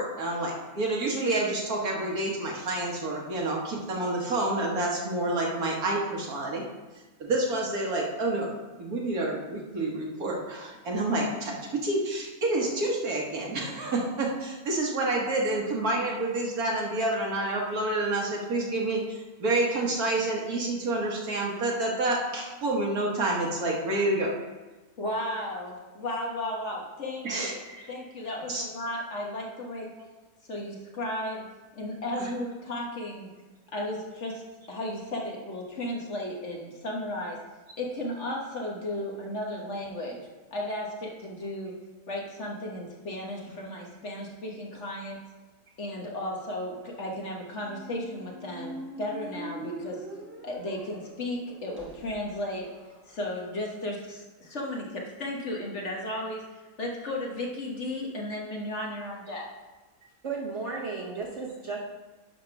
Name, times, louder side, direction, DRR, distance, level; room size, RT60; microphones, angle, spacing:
voice 1, 0.0-6.6 7.2-8.5 8.8-24.3 27.2-27.9 28.5-28.6 32.2-32.3, right 2 dB, 70° right, -1 dB, 1.7 m, -28 dB
voice 2, 25.0-27.6 27.9-29.9 30.5-31.5 31.7-33.3 33.7-34.4 34.7-37.4 37.8-41.7 42.1-45.2 45.8-50.1 50.4-52.7 53.1-56.5 56.8-59.5, left 1 dB, 50° left, -1 dB, 1.5 m, -34 dB
Squeak, 47.5-53.4, right 1 dB, 10° right, 1.1 m, -43 dB
voice 3, 60.2-61.8, right 4 dB, 50° right, -3 dB, 1.2 m, -34 dB
10.5 x 3.7 x 5.8 m, 1.2 s
omnidirectional pair, 1.7 m